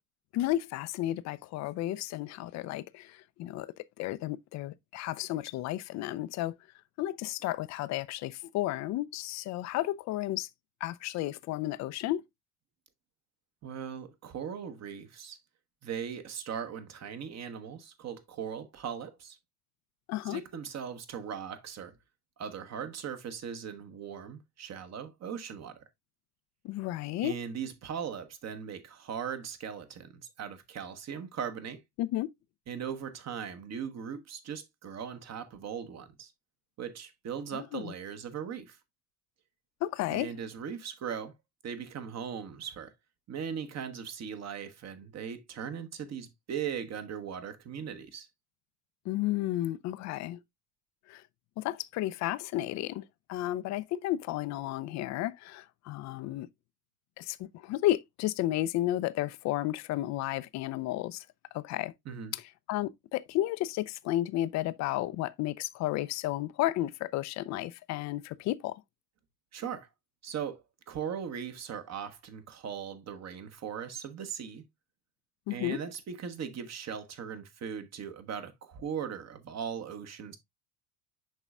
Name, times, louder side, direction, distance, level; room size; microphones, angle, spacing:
voice 1, 0.3-6.5 7.0-10.5 10.8-12.2 20.1-20.4 26.6-27.3 32.0-32.3 37.5-37.9 39.8-40.3 49.1-50.4 51.1-51.2 51.6-56.5 57.2-61.2 61.5-61.9 62.3-62.4 62.7-68.8 75.5-75.8, left 15 dB, 40° left, 0.5 m, -32 dB
voice 2, 13.6-15.4 15.8-19.4 20.2-21.9 22.4-25.8 27.2-31.8 32.7-36.3 36.8-38.8 40.1-41.3 41.6-42.9 43.3-48.3 62.0-62.3 69.5-69.9 70.2-74.6 75.5-80.4, right 7 dB, 35° right, 1.2 m, -39 dB
11.0 x 4.0 x 2.3 m
figure-of-eight pair, 65°, 46 cm